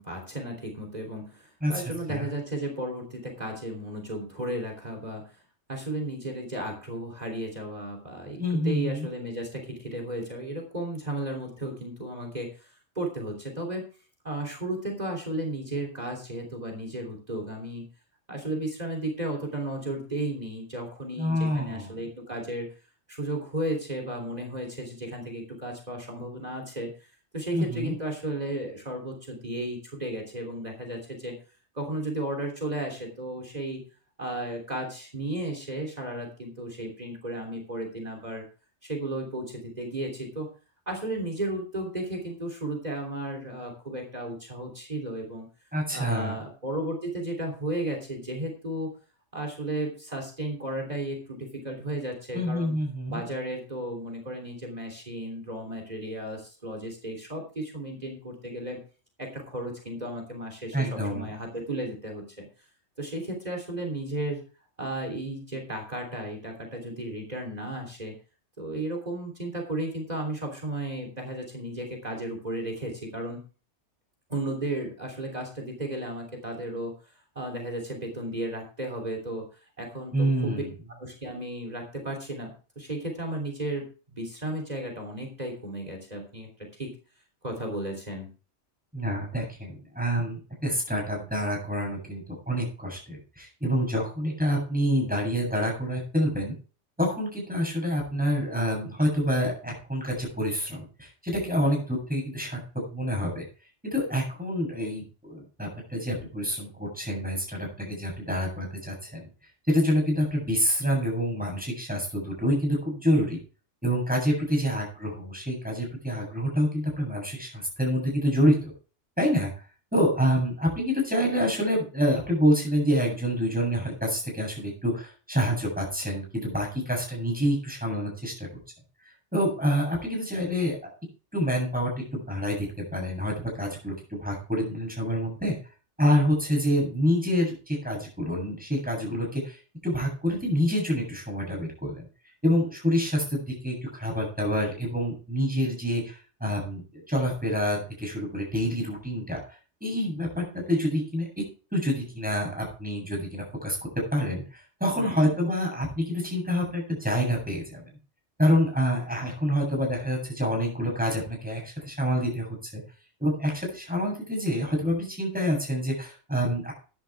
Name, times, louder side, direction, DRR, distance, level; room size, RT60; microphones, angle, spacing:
voice 1, 0.0-5.4 5.7-13.8 14.2-17.9 18.3-22.7 23.1-26.9 27.3-31.4 31.7-33.8 34.2-38.5 38.8-40.5 40.9-45.5 45.9-49.0 49.3-52.7 53.1-58.8 59.2-62.5 63.0-64.4 64.8-68.2 68.6-73.4 74.3-76.9 77.3-79.4 79.8-80.6 81.0-86.9 87.4-88.3 155.0-155.3, right 1 dB, 35° right, 3 dB, 3.4 m, -34 dB
voice 2, 8.4-9.1 21.2-22.0 27.5-28.0 45.7-46.4 52.3-53.3 60.7-61.3 80.1-80.7 88.9-96.5 97.0-102.6 102.9-103.4 103.8-109.2 109.7-113.4 113.8-118.7 119.2-119.5 119.9-128.5 129.3-130.9 131.3-135.6 136.0-142.0 142.4-149.5 149.8-151.4 151.7-153.8 154.1-157.9 158.4-162.8 163.2-166.7, equal, 5° right, -1 dB, 8.0 m, -27 dB
13.5 x 11.5 x 3.4 m, 0.37 s
omnidirectional pair, 1.2 m